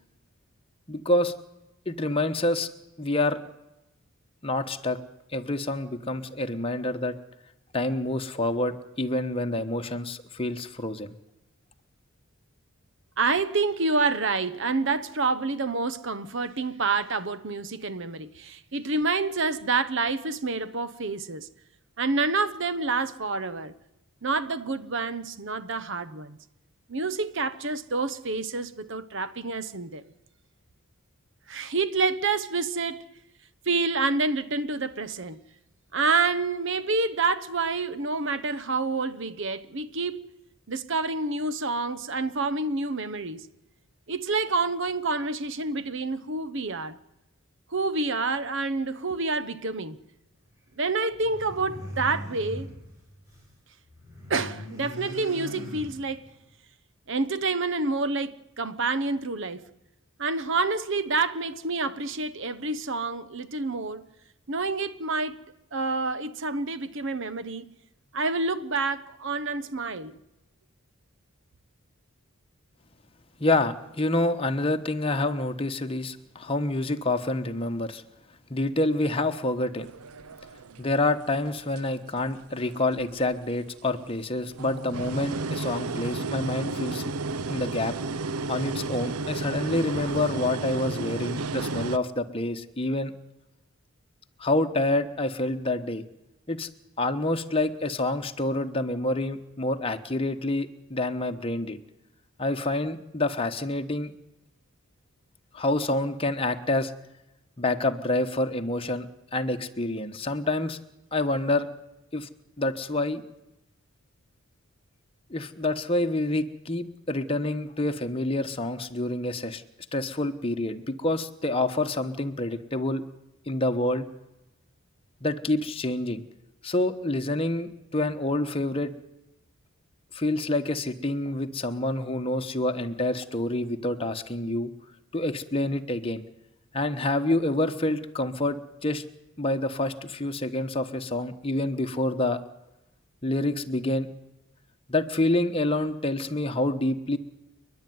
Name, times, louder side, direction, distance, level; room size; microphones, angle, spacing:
voice 1, 0.9-1.3 1.9-2.7 3.0-3.4 4.4-5.0 5.3-7.1 7.7-11.1 73.4-78.0 78.5-79.9 80.8-87.1 87.5-87.9 88.5-93.1 94.4-96.0 96.5-96.7 97.0-101.8 102.4-104.1 105.5-106.9 107.6-109.1 109.3-110.8 111.1-111.7 112.1-112.3 112.6-113.2 115.3-119.6 119.9-123.0 123.5-124.1 125.2-126.2 126.6-128.9 130.1-134.7 135.1-136.2 136.7-139.0 139.4-142.4 143.2-144.1 144.9-147.2, left 2 dB, 25° left, 1.2 m, -27 dB
voice 2, 13.2-21.5 22.0-23.7 24.2-26.4 26.9-30.0 31.5-33.0 33.7-35.4 35.9-40.3 40.7-43.5 44.1-47.0 47.7-50.0 50.8-52.7 54.3-56.3 57.1-59.7 60.2-64.0 64.5-65.4 65.7-67.6 68.1-70.2, right 3 dB, 55° right, 1.0 m, -28 dB
sound 1, 51.1-53.5 53.8-56.4, equal, 15° right, 7.0 m, -40 dB
sound 2, 79.8-81.1 81.8-82.3 82.9-83.5 84.1-92.0, right 3 dB, 90° right, 0.8 m, -33 dB
29.5 x 10.5 x 9.4 m
head